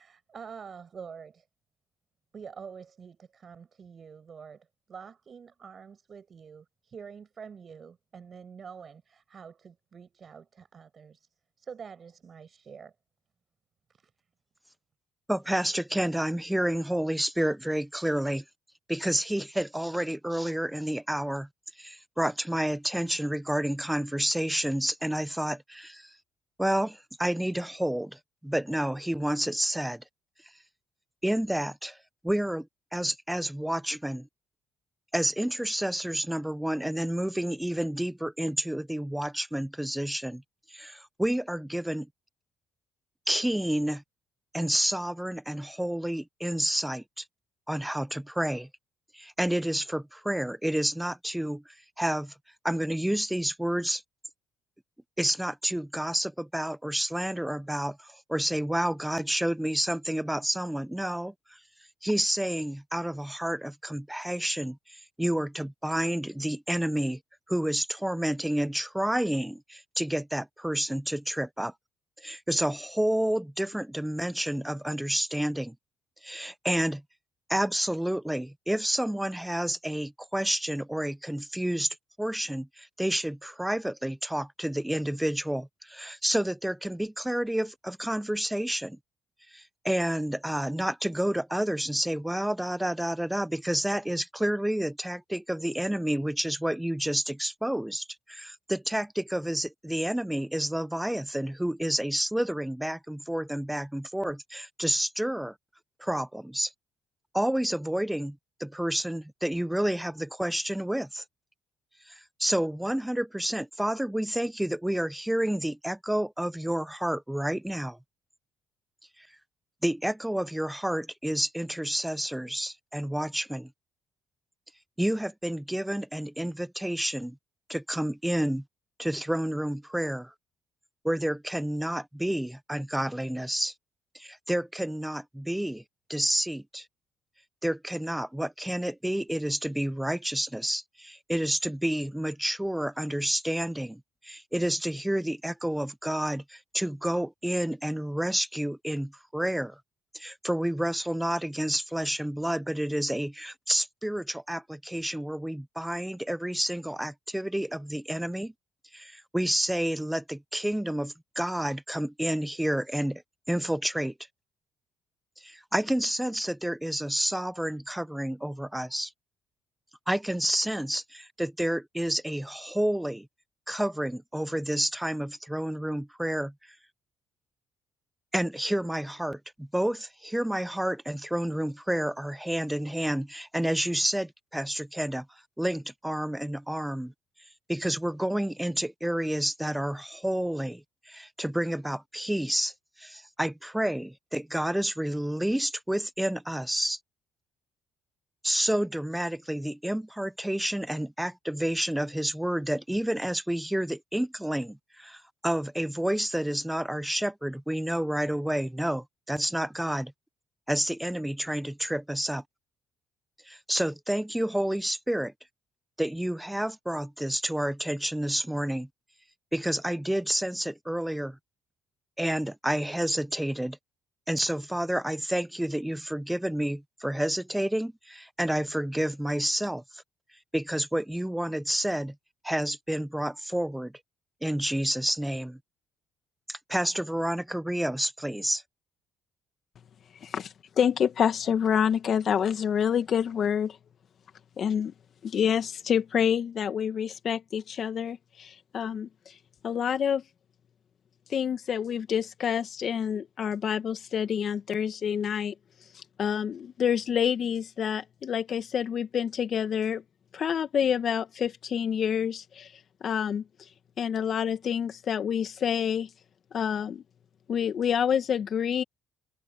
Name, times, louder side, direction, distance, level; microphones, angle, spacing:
voice 1, 0.0-1.5 2.3-11.3 11.6-12.9 13.9-14.1, right 6 dB, 45° right, 7.9 m, -46 dB
voice 2, 15.3-18.4 18.9-21.5 21.8-26.1 26.6-30.0 31.2-32.0 32.2-32.7 32.9-34.3 35.1-40.4 40.7-42.1 43.3-44.0 44.5-47.2 47.7-48.7 49.1-51.6 52.0-52.3 52.6-54.0 55.2-61.6 62.0-67.2 67.5-71.7 72.2-75.7 76.2-77.0 77.5-89.0 89.5-105.5 106.0-106.7 107.3-111.2 112.1-118.0 119.2-119.3 119.8-123.7 125.0-127.4 127.7-128.6 129.0-130.3 131.0-133.7 134.1-135.8 136.1-136.8 137.6-149.8 150.1-158.5 158.9-163.2 163.5-164.1 165.4-169.1 170.1-173.3 173.7-176.5 178.3-185.2 185.6-187.1 187.7-192.7 193.0-197.0 198.4-210.1 210.7-212.4 213.5-215.3 216.0-218.9 219.5-221.4 222.2-223.8 224.3-230.0 230.5-232.1 232.4-233.9 234.4-235.6 236.5-238.6, right 1 dB, 5° right, 1.2 m, -29 dB
voice 3, 240.2-243.8 244.6-244.9 245.2-249.3 249.6-250.2 251.3-255.5 255.9-260.0 260.3-262.7 263.0-263.4 264.0-266.1 266.5-267.0 267.5-268.8, left 8 dB, 55° left, 2.2 m, -27 dB
supercardioid pair, 70°, 0 cm